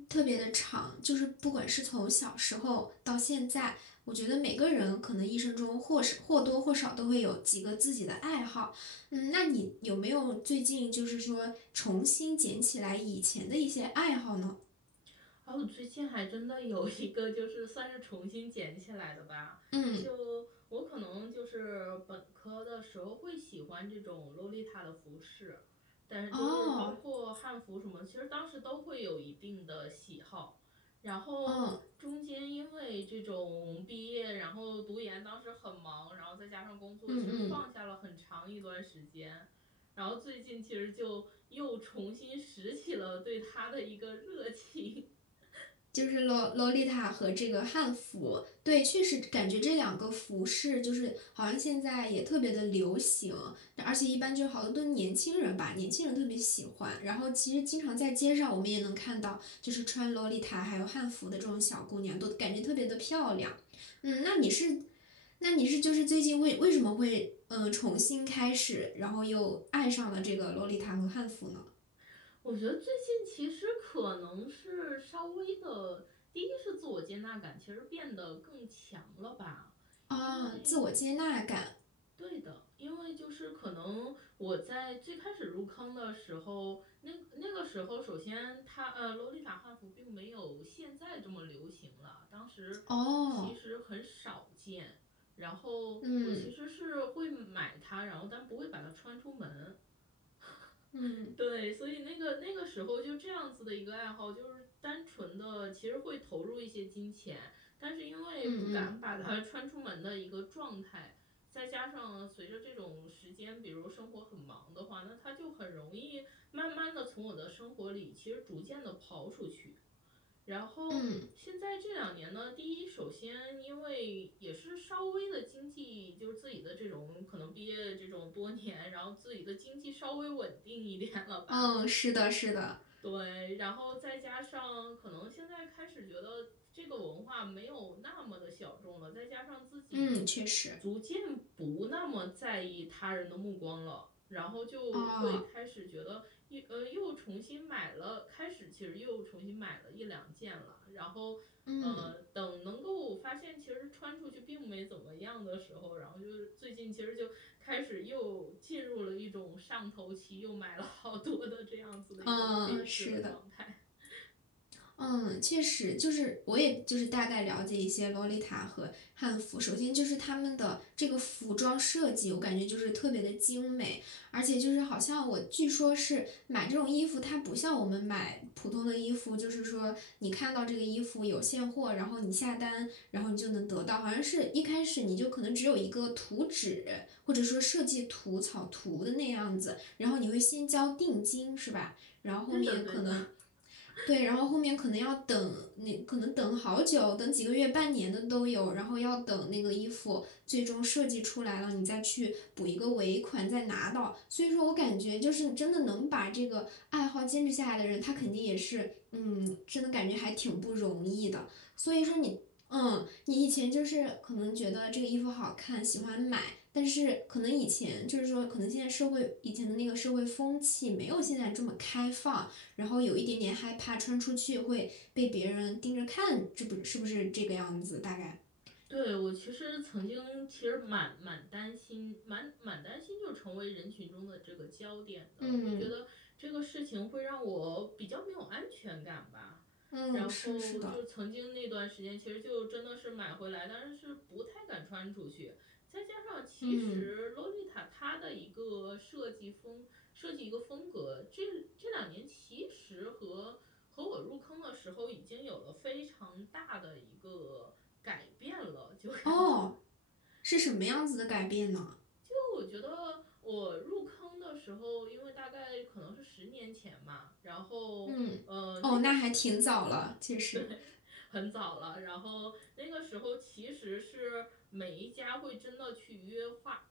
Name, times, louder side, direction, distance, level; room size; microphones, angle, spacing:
voice 1, 0.0-14.6 19.7-20.0 26.3-26.9 31.5-31.7 37.1-37.6 45.9-48.4 48.7-67.2 67.5-71.6 80.1-81.7 92.9-93.5 96.0-96.5 100.9-101.3 108.4-108.9 120.9-121.2 131.5-132.7 139.9-140.7 144.9-145.4 151.7-152.0 162.3-163.3 164.7-193.2 193.7-212.3 212.7-228.3 235.4-235.9 239.9-240.9 246.6-247.0 259.2-259.7 260.4-261.9 268.1-268.4 268.8-270.6, left 3 dB, 65° left, 0.7 m, -33 dB
voice 2, 15.1-19.7 20.0-25.6 26.1-31.6 32.0-39.4 40.0-45.1 45.5-45.7 63.9-64.4 72.0-79.7 80.2-80.8 82.2-92.8 93.3-94.9 95.4-99.7 100.4-100.7 101.0-111.1 111.5-119.8 120.5-121.0 121.4-131.7 133.0-136.4 136.7-140.2 140.8-151.5 151.8-164.3 192.5-193.3 193.9-194.1 212.0-212.1 228.7-239.6 240.1-257.7 258.0-259.4 260.2-260.4 262.3-268.1 268.5-269.1 270.5-276.7, equal, 20° right, 1.0 m, -44 dB
6.2 x 2.2 x 2.9 m
head